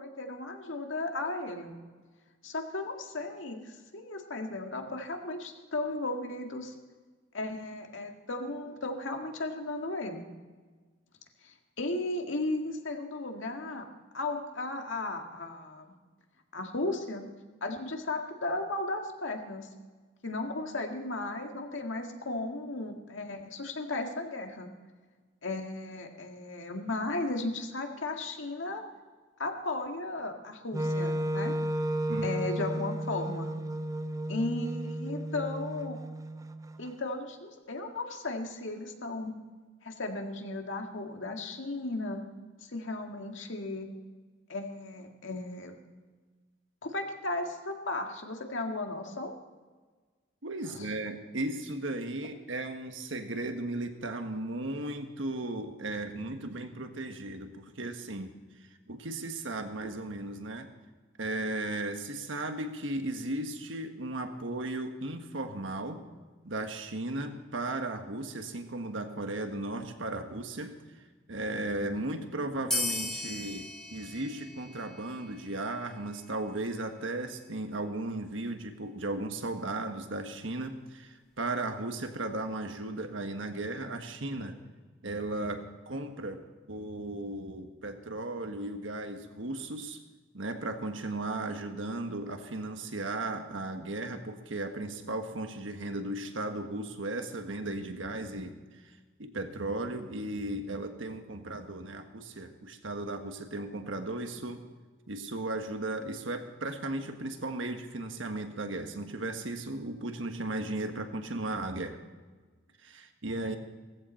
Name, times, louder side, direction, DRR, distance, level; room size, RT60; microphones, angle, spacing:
voice 1, 0.0-1.7 2.4-6.7 7.3-10.2 11.4-13.9 14.1-16.0 16.5-17.3 17.6-19.7 20.2-24.7 25.4-28.8 29.4-31.5 32.2-33.5 34.3-36.0 36.8-39.4 39.8-42.2 42.6-43.9 44.5-45.8 46.8-49.3 50.7-50.9, left 2 dB, 80° left, 3 dB, 1.9 m, -35 dB
Wind instrument woodwind instrument, 30.7-36.8, right 1 dB, 15° right, 0.5 m, -33 dB
voice 2, 50.4-58.3 58.6-60.7 61.2-66.1 66.4-84.6 85.0-86.4 86.7-90.0 90.3-104.6 105.1-112.0 112.8-113.6, right 2 dB, 80° right, 6 dB, 1.5 m, -36 dB
sound 1, 72.7-75.7, left 2 dB, 5° left, 1.9 m, -36 dB
17.5 x 15.0 x 4.4 m, 1.4 s
head